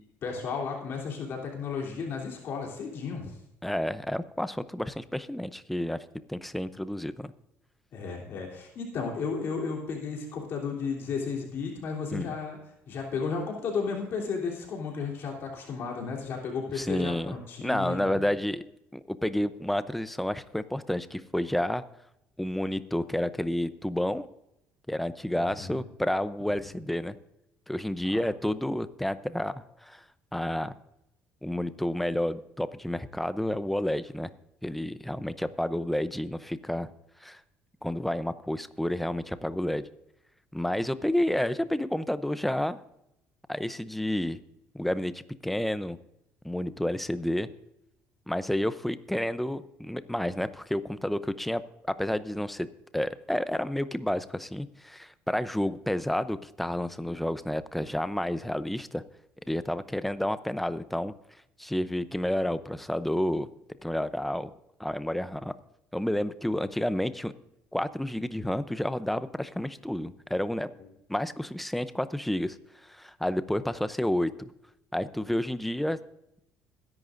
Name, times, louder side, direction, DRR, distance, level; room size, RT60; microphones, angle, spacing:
voice 1, 0.2-3.4 7.9-12.6 12.9-18.2 25.3-25.8 26.4-26.5 35.2-35.3, left 5 dB, 55° left, -1 dB, 3.3 m, -34 dB
voice 2, 3.6-7.3 12.1-12.3 16.8-17.4 17.6-18.6 18.9-21.8 22.4-24.3 24.9-27.2 27.7-30.0 30.3-30.7 31.4-34.3 34.6-36.9 37.2-37.4 37.8-39.8 40.5-42.8 43.5-44.4 44.7-46.0 46.4-47.5 48.3-52.7 52.9-59.0 59.5-61.1 61.6-63.5 63.8-64.5 64.8-65.5 65.9-67.3 67.7-70.7 71.1-74.5 74.9-76.0, left 1 dB, 5° left, 13 dB, 0.6 m, -30 dB
21.5 x 11.0 x 2.6 m, 0.83 s
cardioid pair, 130°, 5 cm